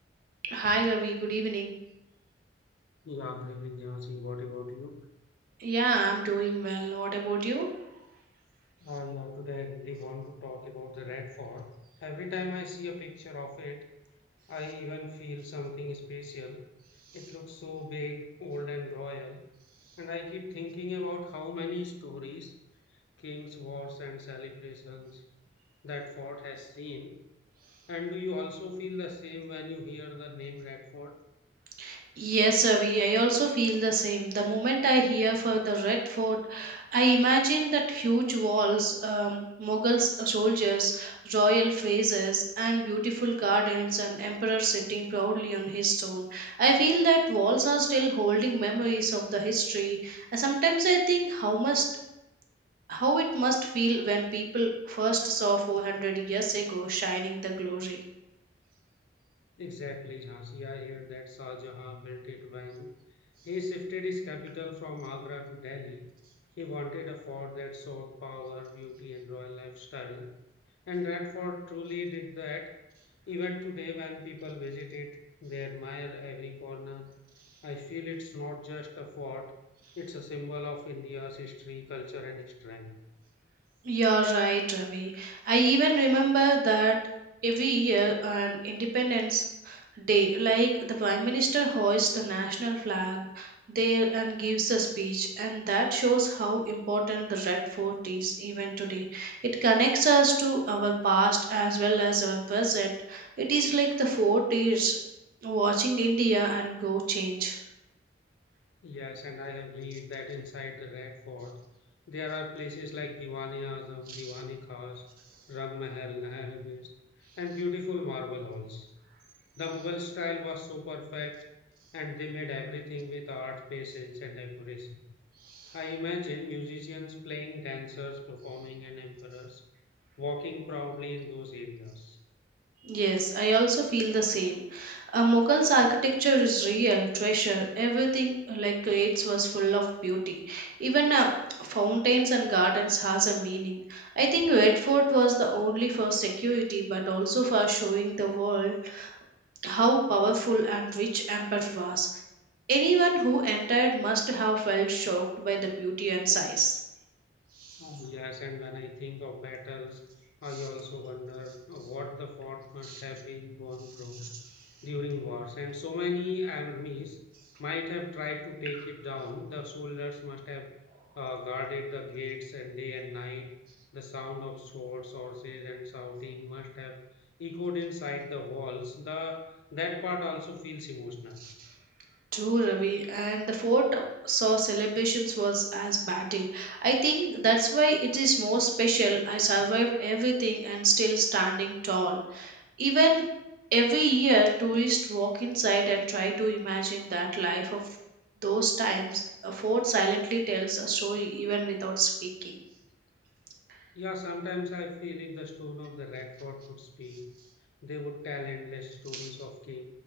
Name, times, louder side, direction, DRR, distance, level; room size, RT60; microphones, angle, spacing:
voice 1, 0.4-1.7 5.6-7.7 31.8-51.8 52.9-58.0 83.8-87.0 87.4-105.0 105.4-107.6 125.5-125.8 132.8-141.3 141.6-149.1 149.6-152.1 152.7-156.8 157.6-157.9 162.8-163.0 181.4-181.5 182.3-193.2 193.7-197.8 198.4-202.6 209.1-209.3, right 3 dB, 50° right, 3 dB, 0.4 m, -26 dB
voice 2, 3.0-5.1 8.8-11.7 12.0-13.8 14.5-16.7 17.1-19.4 20.0-22.6 23.2-25.2 25.8-27.2 27.9-31.1 59.6-62.9 63.4-66.1 66.6-70.4 70.9-72.8 73.3-75.1 75.4-77.2 77.6-79.5 80.0-83.0 108.8-111.6 112.1-115.1 115.5-116.9 117.4-118.9 119.6-121.5 121.9-125.0 125.7-129.6 130.2-132.2 157.8-160.0 160.4-164.3 164.8-167.2 167.6-170.8 171.2-173.5 173.9-177.0 177.4-181.4 203.9-207.3 207.8-209.8, left 4 dB, 90° left, 6 dB, 0.3 m, -38 dB
2.8 x 2.2 x 2.2 m, 0.90 s
head